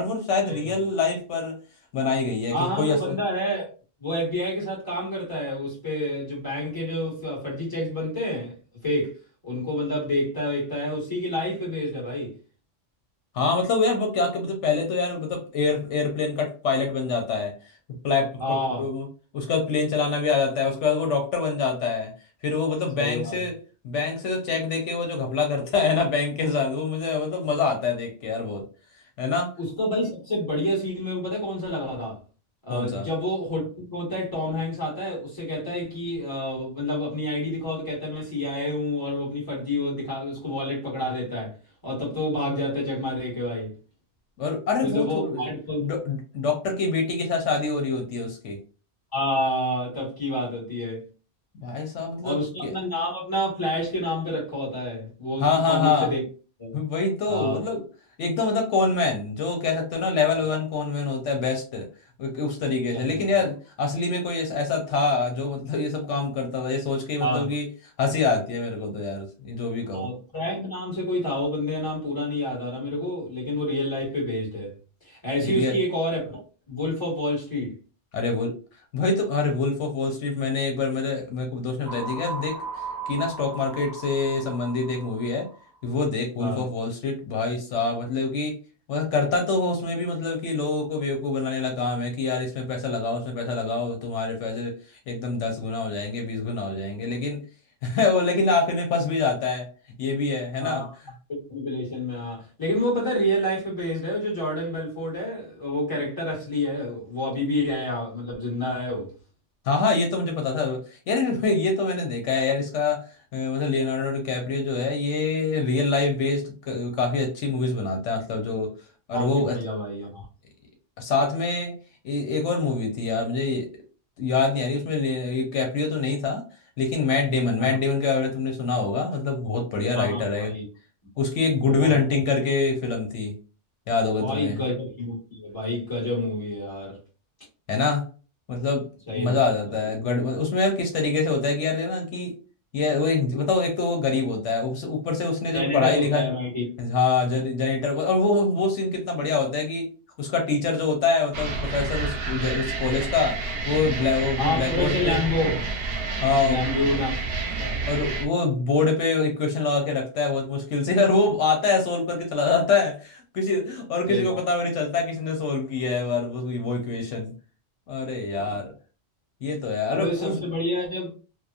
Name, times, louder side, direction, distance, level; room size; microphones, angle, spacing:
voice 1, 0.0-1.6 1.9-3.1 13.3-17.5 18.0-19.1 19.3-22.1 22.4-23.5 23.8-28.6 29.2-29.5 32.7-33.1 44.4-45.5 45.8-48.6 51.6-52.7 55.4-56.1 56.7-57.8 58.2-61.9 62.2-67.7 68.0-70.1 75.4-75.7 78.1-78.5 78.9-82.6 83.1-85.5 85.8-88.5 88.9-94.7 95.1-97.4 97.8-99.7 100.0-100.9 109.6-110.8 111.1-113.1 113.3-118.7 119.1-119.6 121.0-121.8 122.0-123.7 124.2-126.4 126.8-130.5 131.2-133.3 133.9-134.6 137.7-138.0 138.5-138.9 139.1-142.3 142.7-146.3 146.8-149.9 150.2-153.4 153.6-155.2 156.2-156.7 157.9-167.3 167.9-168.7 169.4-170.4, left 4 dB, 80° left, 1.0 m, -25 dB
voice 2, 2.5-3.6 4.0-8.6 8.8-9.2 9.4-12.4 18.4-18.8 23.0-23.4 29.6-32.2 32.6-41.5 41.8-43.7 44.8-45.9 49.1-51.0 52.2-56.2 56.6-56.8 57.3-57.6 62.9-63.2 67.2-67.5 69.9-74.7 75.0-76.4 76.7-77.8 86.4-86.7 100.6-100.9 101.3-109.1 119.1-120.2 127.6-127.7 129.9-130.6 131.6-132.0 134.2-137.0 139.1-139.5 139.7-139.9 145.5-146.6 154.4-155.6 156.4-157.2 157.6-157.7 164.1-164.4 168.3-168.6 169.9-171.1, left 1 dB, 20° left, 1.4 m, -28 dB
sound 1, 81.9-85.5, right 3 dB, 30° right, 0.3 m, -36 dB
sound 2, 151.3-158.3, right 3 dB, 60° right, 0.8 m, -29 dB
2.9 x 2.2 x 2.4 m
omnidirectional pair, 1.2 m